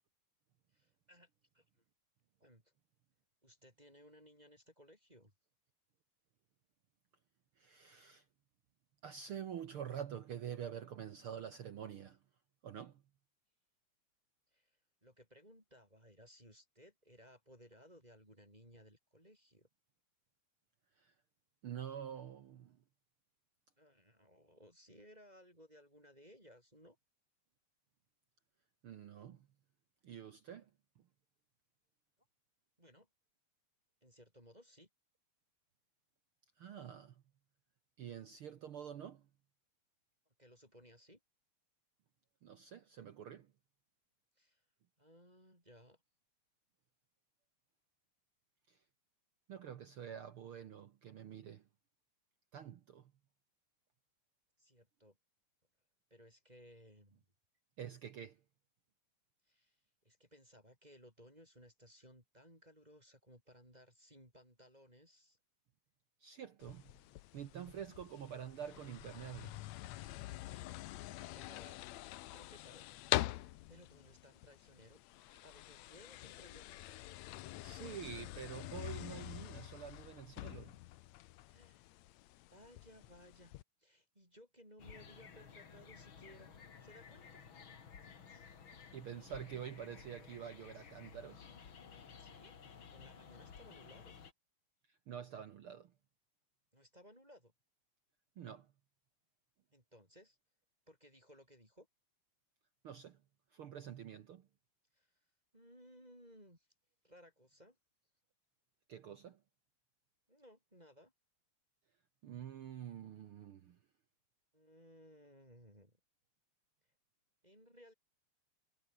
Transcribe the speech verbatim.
Ent- ¿Usted tiene una niña en este colegio? Hace mucho rato que debe haber comenzado la ceremonia, ¿o no? Lo que preguntaba era si usted era apoderado de alguna niña del colegio. No, Ah, o si era algo de alguna de ellas, ¿no? no. ¿Y usted? Bueno, en cierto modo sí. Ah, y en cierto modo no. ¿Por qué lo suponía así? No sé, se me ocurrió. Ah, ya. No creo que sea bueno que me mire tanto. Cierto. Pero es que... Es que qué. Es que pensaba que el otoño es una estación tan calurosa como para andar sin pantalones. Cierto, ni tan fresco como para andar con impermeable. ¿A qué sabe? El otoño es tan traicionero. A veces llueve sin prevenir. Sí, pero hoy no hay ni una sola nube en el cielo. Vaya, vaya. Y yo que no me había percatado siquiera. ¿Se da cuenta? Y pensar que hoy parecía que iba a llover a cántaros. Sí, en la mañana estaba nublado. No estaba nublado. ¿No estaba nublado? No, Entonces, ¿por qué dijo lo que dijo? no sé. Fue un presentimiento. Mmm, rara cosa. ¿Qué cosa? No, nada. Mmm. Mm, en realidad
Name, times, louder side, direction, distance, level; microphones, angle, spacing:
voice 1, 0.7-1.3 1.5-1.6 2.4-2.7 3.4-5.3 14.5-19.7 23.8-27.0 32.8-33.1 34.0-34.9 40.4-41.2 44.4-44.6 45.0-46.0 54.6-55.2 56.1-57.2 59.4-59.8 60.0-65.4 70.5-71.8 72.3-72.9 73.3-77.0 81.5-81.9 82.5-83.5 83.8-86.5 86.8-87.4 92.2-94.1 96.7-97.5 99.7-100.4 100.9-101.9 104.9-105.1 105.5-106.7 107.0-107.8 110.3-111.1 114.5-116.0 117.4-117.9, equal, 10° right, 7.2 m, -61 dB
voice 2, 7.6-8.2 9.0-12.2 12.6-13.0 21.0-21.1 21.6-22.8 28.8-29.5 30.0-30.7 36.6-37.1 38.0-39.2 42.4-43.5 48.7-48.8 49.5-51.6 52.5-53.1 57.8-58.4 66.2-66.9 67.3-69.6 77.6-80.8 88.9-91.5 95.1-95.9 98.4-98.7 102.8-103.2 103.5-104.5 108.9-109.4 112.2-113.8, right 9 dB, 65° right, 1.4 m, -47 dB
sound 1, 66.6-83.6, left 16 dB, 75° left, 1.7 m, -45 dB
sound 2, 84.8-94.3, left 6 dB, 40° left, 2.6 m, -55 dB
omnidirectional pair, 3.8 m